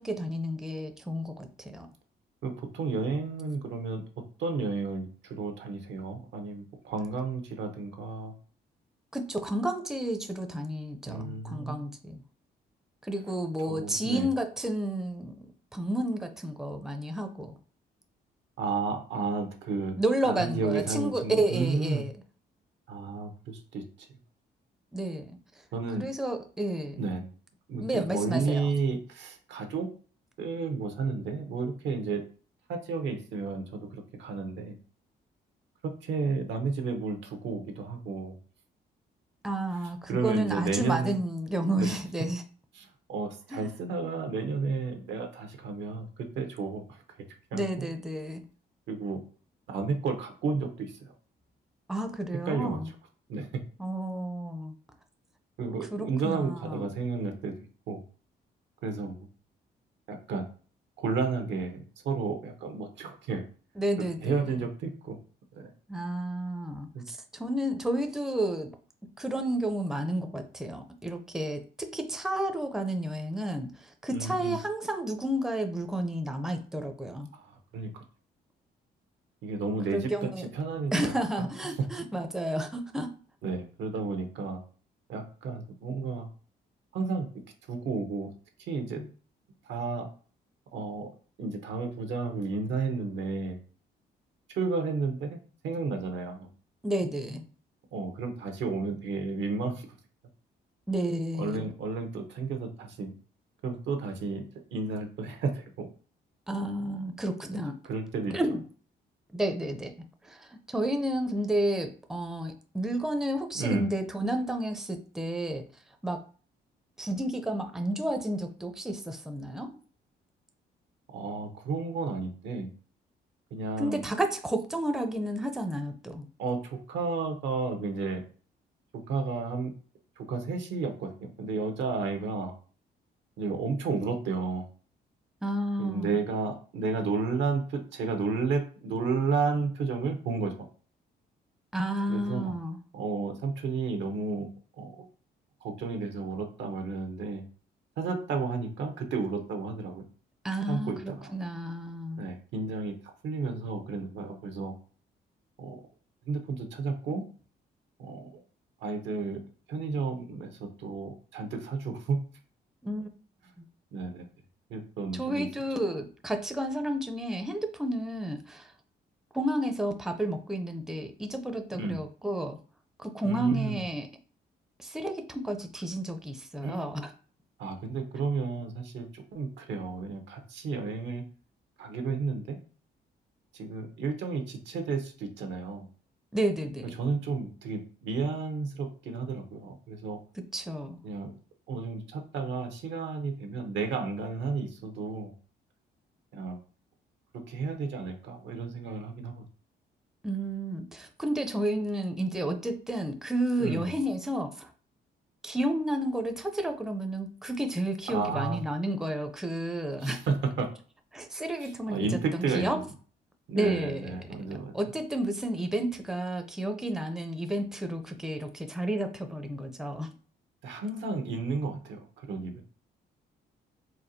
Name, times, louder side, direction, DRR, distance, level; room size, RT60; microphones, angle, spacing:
voice 1, 0.0-1.9 9.1-12.2 13.0-15.5 15.7-17.5 20.0-22.1 24.9-25.4 26.0-27.0 27.8-28.7 39.4-42.4 43.5-43.7 47.5-48.4 51.9-52.9 53.8-54.7 55.9-56.9 63.8-64.5 65.9-68.7 69.2-77.3 79.9-80.5 80.9-83.1 89.0-89.1 96.8-97.5 100.9-101.7 106.5-107.8 108.3-108.6 109.3-109.9 110.2-115.7 116.0-116.2 117.0-119.8 123.8-126.3 135.4-136.2 141.7-142.8 150.4-152.2 162.8-163.1 163.6-163.7 165.1-168.7 169.3-172.6 173.0-174.1 174.8-177.1 186.3-186.9 190.5-191.0 200.2-204.7 205.4-210.2 211.1-212.8 213.5-214.2 214.7-220.1, right 1 dB, ahead, 5 dB, 0.5 m, -31 dB
voice 2, 2.4-4.0 4.4-8.3 11.0-11.8 13.6-14.3 18.6-20.0 20.2-22.0 22.9-24.1 25.7-26.0 27.0-27.3 27.7-29.9 30.4-32.2 32.7-34.8 35.8-38.4 40.1-41.1 41.8-42.0 42.7-46.1 46.4-47.0 47.5-47.9 48.9-49.2 49.7-51.1 52.4-52.8 53.3-53.5 55.6-58.0 58.8-59.3 60.1-60.5 61.0-63.4 64.2-65.2 65.5-65.7 66.9-67.0 74.1-74.6 77.3-77.9 79.4-81.5 83.4-84.6 85.1-86.3 86.9-87.3 87.7-88.3 88.7-89.0 89.7-90.1 90.7-91.1 91.4-93.6 94.5-95.4 95.6-96.5 97.9-99.9 101.3-103.1 103.6-105.9 107.5-107.6 107.9-108.3 113.5-113.8 121.1-122.7 123.5-124.1 126.4-128.2 129.1-129.7 130.2-132.5 133.4-134.7 135.8-140.5 142.1-142.5 142.9-144.5 144.8-145.0 145.6-147.4 148.0-150.0 150.7-151.3 152.2-152.9 153.2-154.7 155.6-155.8 156.2-157.2 158.0-158.4 158.8-159.4 159.7-162.2 163.9-164.3 164.7-165.5 171.7-172.0 173.2-173.8 176.6-176.9 177.6-181.2 181.8-182.6 183.5-185.9 187.0-190.2 191.0-191.3 191.7-195.3 196.3-196.6 197.5-199.3 203.6-203.9 208.1-208.6 210.0-210.7 211.6-212.8 213.5-214.7 220.6-222.6, right 4 dB, 80° right, 5 dB, 0.7 m, -32 dB
4.2 x 2.3 x 2.6 m, 0.40 s
cardioid pair, 90°, 18 cm